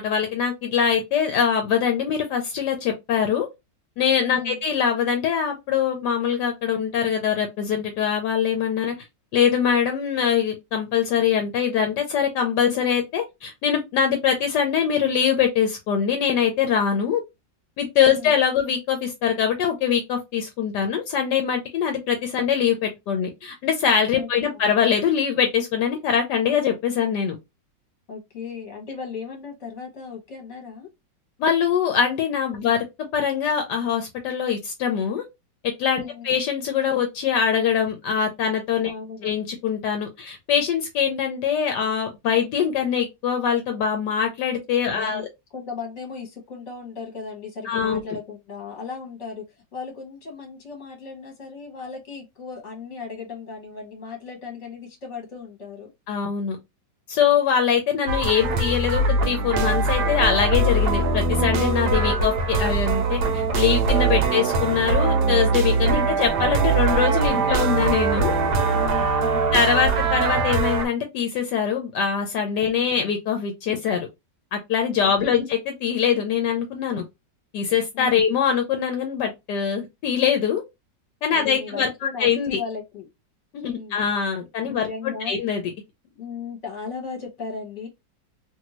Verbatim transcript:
వాళ్ళకి నాకిట్లా అయితే ఆహ్, అవ్వదండి. మీరు ఫస్ట్ ఇలా చెప్పారు. నే హ్మ్. నాకైతే ఇలా అవ్వదంటే అప్పుడు మామూలుగా అక్కడ ఉంటారు గదా! రిప్రజెంటేటివ్ ఆహ్, వాళ్ళేమన్నారు, లేదు మేడం ఆహ్, కంపల్సరీ అంట ఇదంటే, సరే కంపల్సరీ అయితే నేను నాది ప్రతి సండే మీరు లీవ్ పెట్టేసుకోండి. నేనైతే రాను. మీకు థర్స్‌డే హ్మ్. ఎలాగో వీక్ ఆఫ్ ఇస్తారు కాబట్టి ఓకే. వీక్ ఆఫ్ తీసుకుంటాను. సండే మట్టికి నాది ప్రతి సండే లీవ్ పెట్టుకోండి. అంటే సాలరీ పోయినా ఓకే. పర్వాలేదు లీవ్ పెట్టేసుకోండి అని ఖరాఖండిగా చెప్పేసాను నేను. ఓకే. అంటే వాళ్ళేమన్నారు తర్వాత ఓకే అన్నారా? వాళ్ళు అంటే నా వర్క్ పరంగా ఆ హాస్పిటల్‌లో ఇష్టము. ఎట్లా అంటే హ్మ్. పేషెంట్స్ గూడా వచ్చి అడగడం ఆహ్, తనతోనే అవును. చేయించుకుంటాను. పేషెంట్స్‌కేంటంటే ఆహ్, వైద్యం కన్నా ఎక్కువ వాళ్ళతో బా మాట్లాడితే అవును. ఆహ్, కొంతమందేమో ఇసుక్కుంటా ఉంటారు కదండీ! సరిగ్గా అవును. మాట్లాడకుండా అలా ఉంటారు. వాళ్ళు కొంచెం మంచిగా మాట్లాడినా సరే వాళ్ళకే ఎక్కువ అన్నీ అడగటం కానివ్వండి, మాట్లాడటానికి అనేది ఇష్టపడుతూ ఉంటారు. అవును. సో, వాళ్ళైతే నన్ను ఏం తీయలేదు. ఒక మూడు, నాలుగు మంత్స్ అయితే అలాగే జరిగింది. ప్రతి సండే నాది వీక్ ఆఫ్‌కి ఆహ్, అంటే లీవ్ కింద పెట్టేసుకున్నారు. థర్స్‌డే వీక్ అని ఇంకా చెప్పాలంటే రెండు రోజులు ఇంట్లో ఉన్నా నేను. తర్వాత తర్వాత ఏమైందంటే తీసేసారు. ఆహ్, సండేనే వీక్ ఆఫ్ ఇచ్చేసారు. అట్లని ఓకే. జాబ్‌లోంచయితే తీయలేదు. నేననుకున్నాను హ్మ్. తీసేస్తారేమో అనుకున్నాను గానీ బట్ తీయలేదు. కానీ అది అదైతే కూడా వర్కౌట్ థాంక్స్ అయింది. వాళ్ళకి. హ్మ్. ఆ! కానీ వర్కౌట్ నిజంగా అయిందది. హ్మ్. చాలా బా చెప్పారండి.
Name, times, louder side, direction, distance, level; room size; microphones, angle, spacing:
voice 1, 0.0-3.5 4.0-8.9 9.3-17.2 17.8-27.4 31.4-32.8 33.1-35.2 35.8-38.9 39.2-45.3 47.7-48.0 56.1-56.6 57.1-68.3 69.5-74.1 74.5-77.0 77.5-80.6 81.2-82.6 83.5-85.7, left 7 dB, 75° left, 1.2 m, -23 dB
voice 2, 4.3-4.6 18.0-18.3 24.1-24.3 28.1-30.9 36.0-36.3 38.8-39.3 44.9-45.2 45.5-49.4 49.7-55.9 64.1-64.2 68.5-69.4 69.8-70.1 75.0-75.4 77.9-78.2 81.3-83.1 83.6-84.0 84.6-85.6 86.1-87.9, left 5 dB, 45° left, 1.2 m, -36 dB
sound 1, 58.1-70.9, right 3 dB, 65° right, 1.1 m, -22 dB
2.9 x 2.7 x 2.9 m
omnidirectional pair, 2.0 m